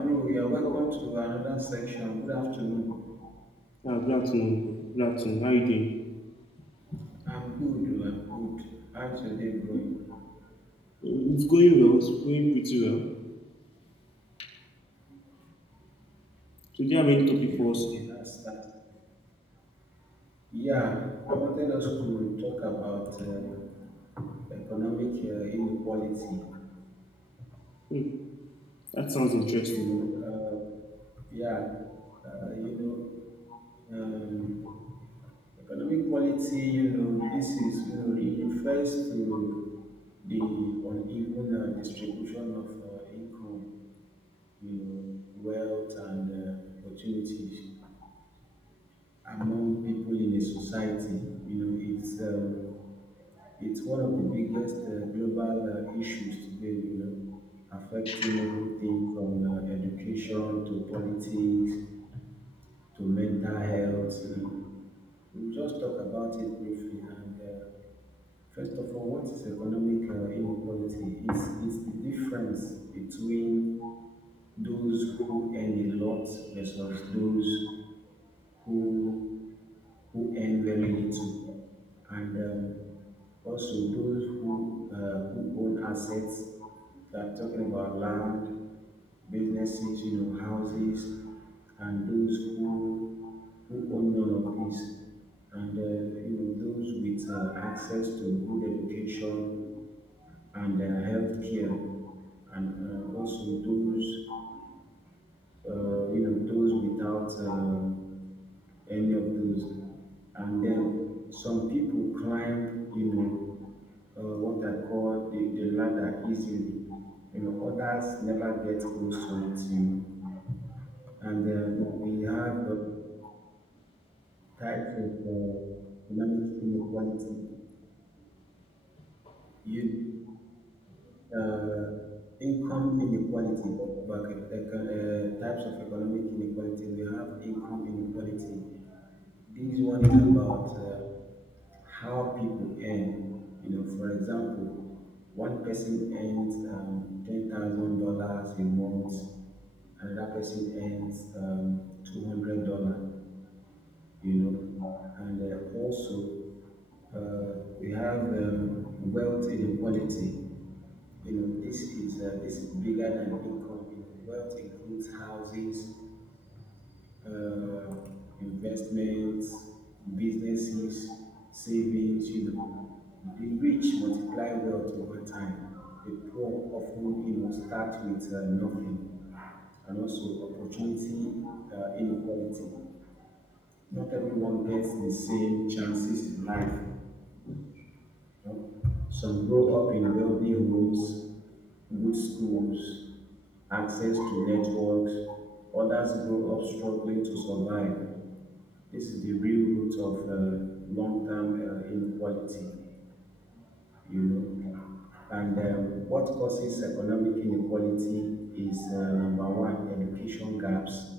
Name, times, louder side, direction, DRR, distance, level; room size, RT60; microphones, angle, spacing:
voice 1, 0.0-3.0 7.3-8.5 8.9-9.9 17.1-17.6 17.9-18.6 20.5-21.0 21.3-23.6 24.2-26.4 29.7-30.6 31.3-31.7 32.2-33.0 33.9-34.5 35.7-39.5 40.2-43.6 44.6-45.1 45.4-46.5 46.8-47.6 49.3-52.6 53.6-57.1 57.7-61.6 63.0-64.6 65.3-67.6 68.6-72.6 72.9-73.6 74.6-77.6 78.7-79.2 80.1-81.3 82.1-82.7 83.4-86.3 87.1-88.4 89.3-91.0 91.8-93.0 93.7-94.8 95.5-99.5 100.5-101.8 102.5-104.2 105.6-107.9 108.9-109.6 110.3-111.0 111.3-113.5 114.2-116.8 117.3-120.0 121.0-122.7 124.6-125.6 126.1-127.4 129.6-129.9 131.3-131.9 132.4-138.6 139.5-141.0 141.9-143.1 143.6-144.7 145.3-149.1 150.0-151.8 152.1-153.0 154.2-154.6 155.2-156.3 157.1-160.3 161.2-165.8 167.2-168.0 168.4-169.4 170.0-171.1 171.5-172.6 173.2-179.0 179.3-179.5 179.9-181.3 181.7-182.7 183.9-186.8 188.4-188.6 188.8-191.1 191.9-193.0 193.7-195.1 195.7-198.0 198.9-200.6 200.9-202.7 204.1-204.4 205.3-211.0, right 1 dB, 15° right, 2 dB, 7.1 m, -31 dB
voice 2, 3.8-5.9 8.3-8.4 11.0-13.0 16.8-18.0 21.3-21.4 27.9-28.0 28.9-29.9 34.7-34.8 37.2-37.4 58.1-58.4 63.7-63.8 75.3-75.4 92.7-92.8 104.3-104.5 121.8-121.9 140.1-140.3 146.7-146.8 154.9-155.0 185.3-185.4 187.5-187.6 192.5-192.6, equal, 35° left, 2 dB, 2.4 m, -25 dB
26.0 x 21.0 x 7.0 m, 1.2 s
head